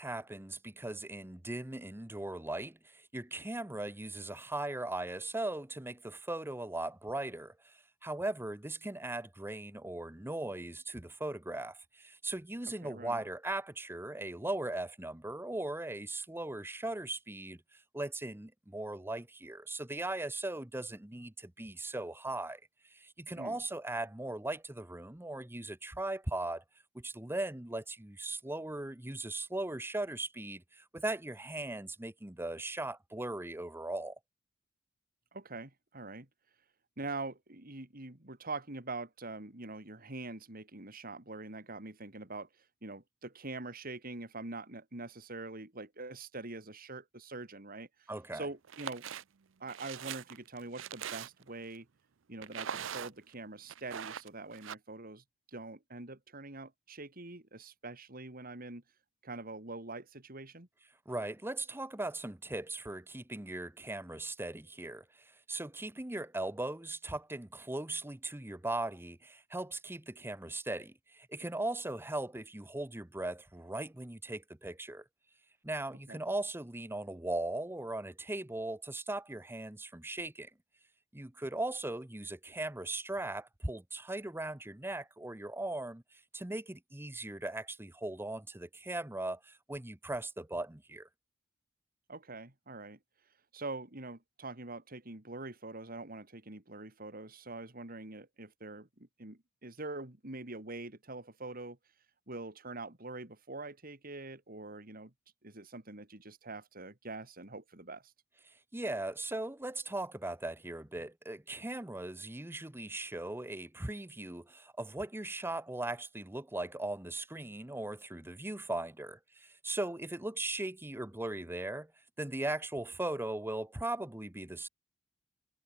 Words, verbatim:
happens because in dim indoor light, your camera uses a higher I S O to make the photo a lot brighter. However, this can add grain or noise to the photograph. So, using a Okay, right. wider aperture, a lower f number, or a slower shutter speed lets in more light here. So, the I S O doesn't need to be so high. You can Hmm. also add more light to the room or use a tripod, which then lets you slower use a slower shutter speed without your hands making the shot blurry overall. Okay, all right. Now, you, you were talking about, um, you know, your hands making the shot blurry, and that got me thinking about, you know, the camera shaking if I'm not ne- necessarily like as steady as a shirt, the surgeon, right? Okay. So, you know, I, I was wondering if you could tell me what's the best way, you know, that I could hold the camera steady so that way my photos don't end up turning out shaky, especially when I'm in kind of a low light situation. Right. Let's talk about some tips for keeping your camera steady here. So, keeping your elbows tucked in closely to your body helps keep the camera steady. It can also help if you hold your breath right when you take the picture. Now, you can Okay. also lean on a wall or on a table to stop your hands from shaking. You could also use a camera strap pulled tight around your neck or your arm to make it easier to actually hold on to the camera when you press the button here. Okay, all right. So, you know, talking about taking blurry photos, I don't want to take any blurry photos. So I was wondering i- if there im- is there maybe a way to tell if a photo will turn out blurry before I take it, or, you know, t- is it something that you just have to guess and hope for the best? Yeah, so let's talk about that here a bit. Uh, cameras usually show a preview of what your shot will actually look like on the screen or through the viewfinder. So if it looks shaky or blurry there, then the actual photo will probably be the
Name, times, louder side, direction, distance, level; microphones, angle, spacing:
voice 1, 0.0-22.6 22.9-26.6 26.9-34.2 48.1-48.5 61.1-75.0 75.6-80.5 81.1-91.1 108.5-121.9 122.2-124.7, right 2 dB, 10° right, 1.0 m, -39 dB
voice 2, 12.8-13.2 23.4-23.6 35.3-36.3 37.0-42.5 42.8-49.1 49.6-51.9 52.3-58.8 59.2-60.7 76.1-76.2 92.1-93.0 93.5-101.8 102.3-105.1 105.4-108.1, right 2 dB, 50° right, 3.2 m, -44 dB
sound 1, 48.6-49.2 49.7-51.6 52.4-53.3 53.7-54.7, right 8 dB, 85° right, 0.6 m, -41 dB
head